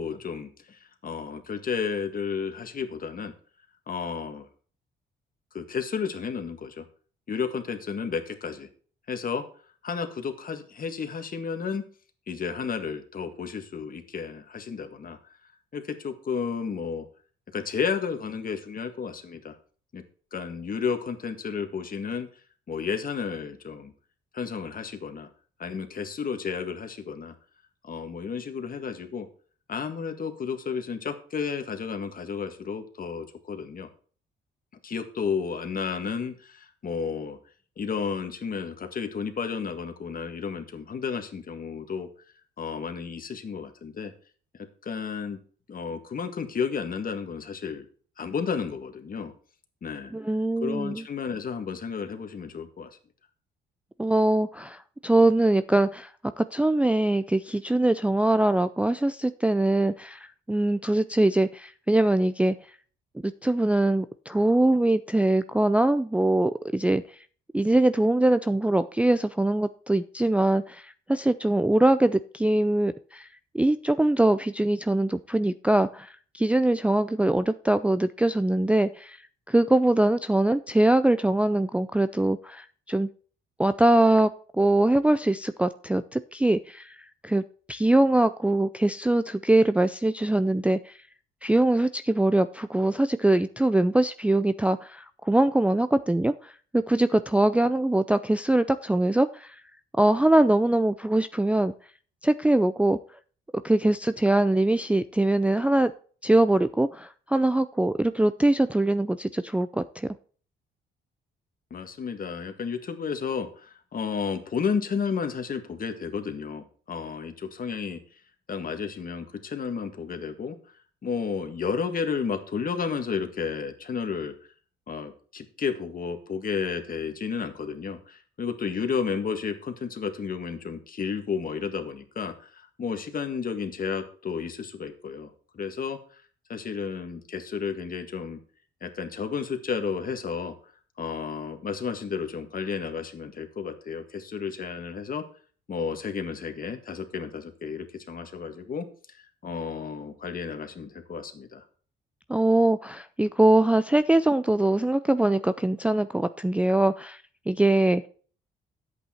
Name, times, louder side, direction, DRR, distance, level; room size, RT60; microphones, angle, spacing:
voice 1, 0.0-3.3 3.9-4.5 5.5-6.9 7.3-8.7 9.1-9.4 9.8-11.9 12.3-15.2 15.7-17.1 17.5-19.6 19.9-20.0 20.3-22.3 22.7-23.9 24.3-25.3 25.6-27.4 27.8-29.3 29.7-33.9 34.8-37.4 37.8-42.1 42.6-44.1 44.8-45.4 45.7-47.9 48.2-49.3 49.8-50.1 50.6-52.9 111.7-118.0 118.5-120.6 121.0-124.3 124.9-136.2 136.5-138.4 138.8-140.5 141.0-145.2 145.7-148.9 149.2-151.6, left 6 dB, 45° left, 7 dB, 1.7 m, -32 dB
voice 2, 50.1-51.0 54.0-56.1 56.4-62.5 63.2-67.0 67.5-73.3 73.5-79.2 79.5-83.1 83.6-87.0 87.2-87.4 87.7-90.9 91.4-99.6 100.0-101.7 102.2-103.0 103.6-105.9 106.2-110.1 152.3-157.2 157.5-158.0, right 1 dB, 5° right, 10 dB, 0.4 m, -22 dB
10.0 x 8.3 x 4.3 m, 0.42 s
cardioid pair, 90°, 20 cm